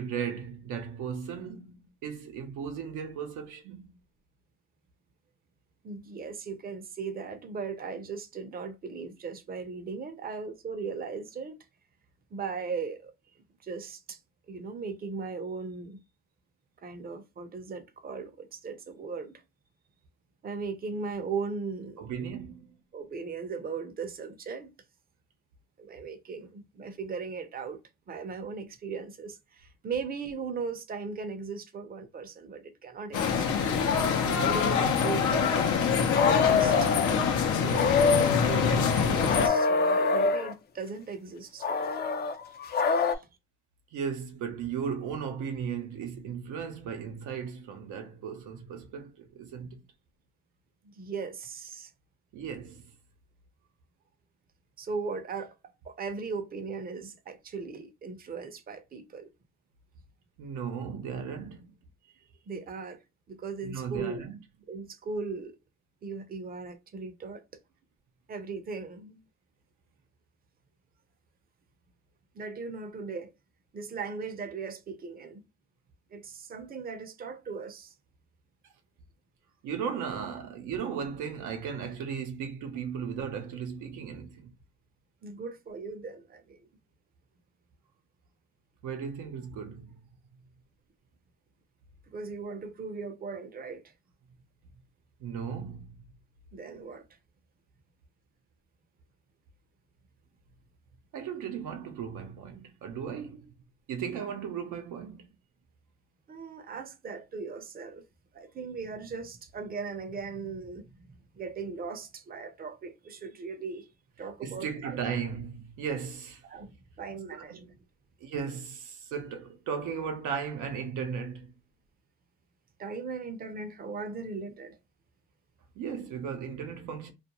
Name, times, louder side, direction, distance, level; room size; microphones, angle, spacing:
voice 1, 0.0-4.0 22.0-22.7 43.9-49.8 52.3-52.8 60.4-61.7 63.6-64.4 79.6-84.5 88.8-90.0 95.2-96.0 101.1-103.5 103.9-105.3 114.4-116.4 117.3-117.7 118.2-121.5 125.8-127.1, right 7 dB, 85° right, 0.6 m, -36 dB
voice 2, 5.8-11.6 12.3-13.1 13.6-14.2 14.5-16.0 16.8-19.4 20.4-22.1 22.9-24.7 25.8-27.8 28.1-35.3 36.4-36.9 37.6-38.0 38.4-42.1 42.9-43.3 50.8-51.9 54.8-55.5 55.8-59.3 62.5-63.0 63.3-64.2 64.7-65.6 66.0-67.4 68.3-69.2 72.3-73.3 73.7-75.4 76.1-77.9 85.2-86.7 92.1-93.9 96.5-97.1 106.3-108.0 108.3-111.0 111.3-113.9 114.2-115.0 116.5-117.6 122.8-124.8, right 5 dB, 30° right, 0.6 m, -38 dB
sound 1, 33.1-39.5, left 6 dB, 80° left, 0.6 m, -25 dB
sound 2, 36.1-37.1 37.7-38.6 39.2-40.5 41.6-43.1, left 4 dB, 35° left, 0.4 m, -25 dB
2.4 x 2.1 x 2.9 m
cardioid pair, 90°, 30 cm